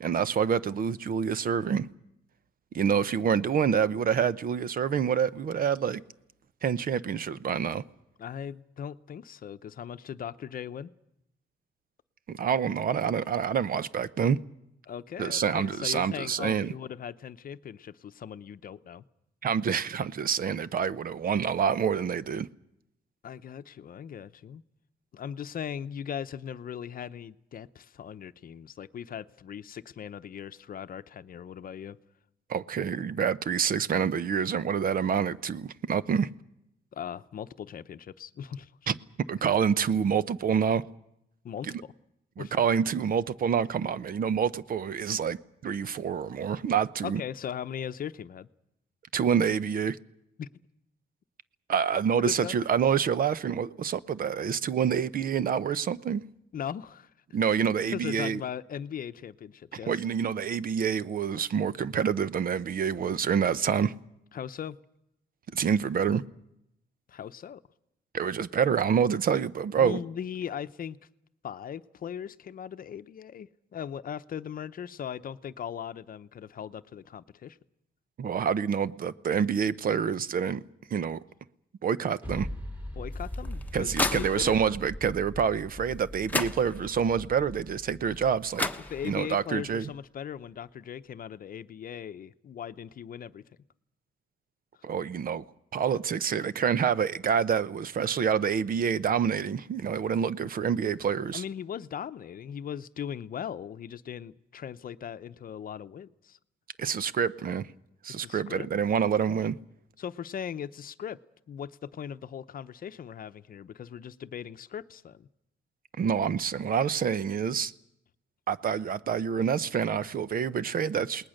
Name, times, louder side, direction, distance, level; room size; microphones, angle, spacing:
voice 1, 0.0-1.9 2.7-6.0 6.6-7.8 12.3-14.4 15.2-16.7 19.4-22.5 32.5-36.3 38.9-39.0 39.3-40.8 42.4-45.4 45.6-47.2 49.1-50.0 51.7-56.2 57.3-58.4 59.9-63.9 65.5-66.2 68.1-70.0 78.2-80.6 80.9-81.2 81.8-82.5 83.7-88.7 89.0-89.9 94.8-95.4 95.7-101.4 106.8-107.7 108.0-109.6 116.0-117.7 118.5-121.3, right 7 dB, 50° right, 0.8 m, -27 dB
voice 2, 8.2-10.9 14.9-19.0 23.2-24.6 25.1-32.0 36.9-38.7 41.4-41.7 42.4-42.5 47.0-48.5 50.4-50.5 52.3-52.6 56.5-57.1 57.9-60.0 64.3-64.8 67.1-67.6 69.8-71.0 71.4-77.6 82.9-84.6 88.9-93.4 101.3-106.4 108.2-108.7 110.0-111.2 111.5-115.3, left 8 dB, 50° left, 0.8 m, -39 dB
sound 1, 82.2-89.7, left 1 dB, 10° right, 3.6 m, -41 dB
arrow and bow in one, 83.1-84.8 85.9-86.0 86.3-87.1 88.2-88.3 88.5-89.4, left 2 dB, 10° left, 1.2 m, -33 dB
28.5 x 19.5 x 6.6 m
cardioid pair, 115°, 18 cm